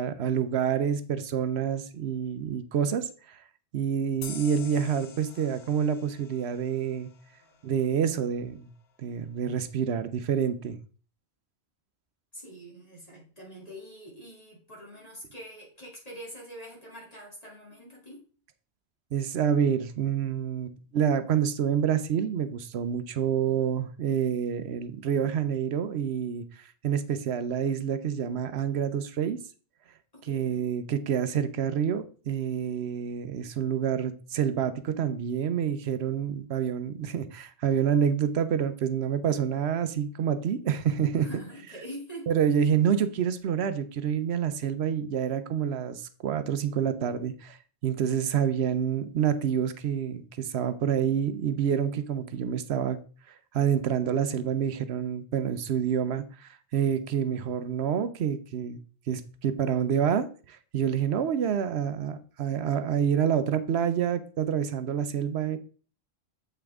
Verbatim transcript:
a lugares, personas y, y cosas. Y, y el viajar pues te da como la posibilidad de, de eso, de, de, de respirar diferente. Sí, exactamente. Y, y por lo menos, ¿qué, qué experiencias de viaje te ha marcado hasta el momento a ti? Es, a ver, mm, la, cuando estuve en Brasil me gustó mucho eh, el Río de Janeiro y en especial la isla que se llama Angra dos Reis, Ok, que, que queda cerca del río. Eh, es un lugar selvático también, me dijeron, había, un- había una anécdota, pero pues no me pasó nada así como a ti. ok. Pero yo dije, no, yo quiero explorar, yo quiero irme a la selva y ya era como las cuatro o cinco de la tarde. Y entonces habían nativos que, que estaban por ahí y vieron que como que yo me estaba adentrando a la selva y me dijeron, bueno, en su idioma, eh, que mejor no, que, que, que, es- que para dónde va. Y yo le dije, no, voy a, a- a- a- a ir a la otra playa atravesando la selva.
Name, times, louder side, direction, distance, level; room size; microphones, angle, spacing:
voice 1, 0.0-3.4 3.7-7.1 7.6-8.7 9.0-10.8 19.1-29.4 30.2-41.3 42.3-47.6 47.8-53.0 53.5-58.8 59.1-65.6, right 8 dB, 75° right, 0.9 m, -28 dB
sound 1, 4.2-7.6, left 7 dB, 65° left, 1.0 m, -46 dB
voice 2, 7.4-7.7 12.3-18.3 23.4-23.6 30.1-30.7 41.2-42.3, equal, 35° left, 2.5 m, -45 dB
7.7 x 5.6 x 3.5 m
omnidirectional pair, 1.1 m